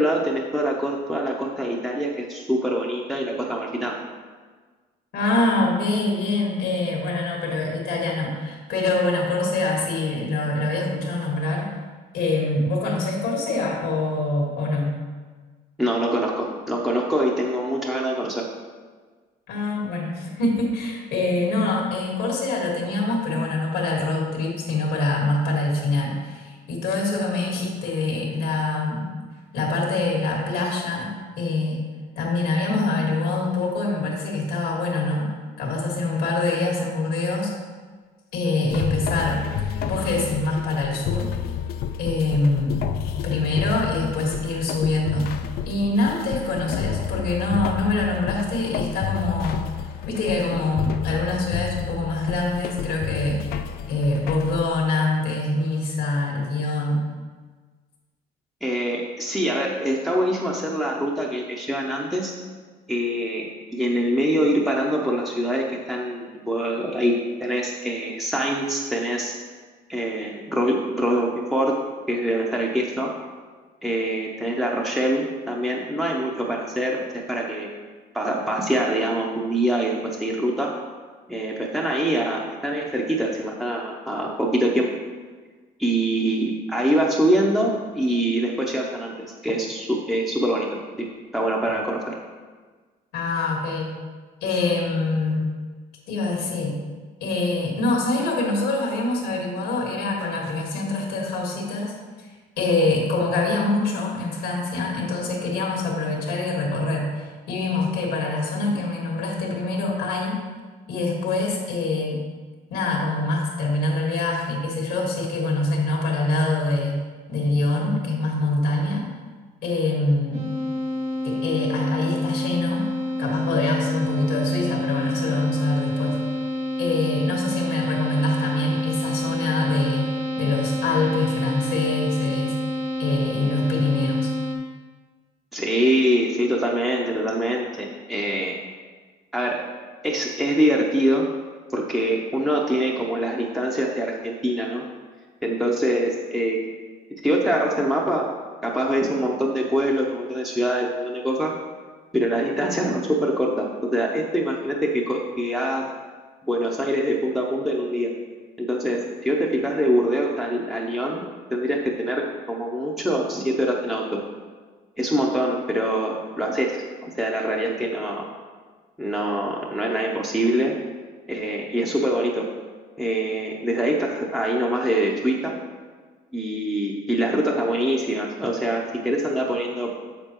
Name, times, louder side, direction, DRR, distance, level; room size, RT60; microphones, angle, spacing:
voice 1, 0.0-4.0 15.8-18.4 58.6-62.3 62.9-69.3 69.9-71.8 72.1-73.1 73.8-77.7 78.1-80.7 81.3-84.9 85.8-89.1 89.4-90.7 91.0-91.1 91.3-92.2 135.5-138.6 139.3-139.7 140.0-141.3 141.7-144.8 145.4-146.6 147.2-148.4 148.6-151.5 152.1-155.8 156.5-158.2 158.6-161.2 161.5-164.0 165.0-168.3 169.0-170.8 171.3-172.5 173.0-175.5 176.3-179.9, equal, ahead, -2 dB, 0.7 m, -24 dB
voice 2, 5.1-11.7 12.1-15.0 19.5-29.1 29.5-31.8 32.2-35.3 35.6-37.5 38.3-39.4 39.8-41.3 42.0-42.9 43.1-45.3 45.7-49.6 50.1-53.4 53.9-57.0 93.1-93.9 94.4-95.4 96.1-96.7 97.2-101.9 102.6-110.4 110.9-112.2 112.7-117.0 117.3-119.1 119.6-120.5 121.2-122.9 123.2-126.2 126.8-132.6 133.0-134.3, left 2 dB, 85° left, -2 dB, 1.6 m, -24 dB
sound 1, 38.7-54.7, left 8 dB, 65° left, 0.4 m, -30 dB
sound 2, 120.3-134.5, left 1 dB, 40° right, 1.6 m, -28 dB
7.2 x 6.7 x 3.0 m, 1.4 s
cardioid pair, 110°, 17 cm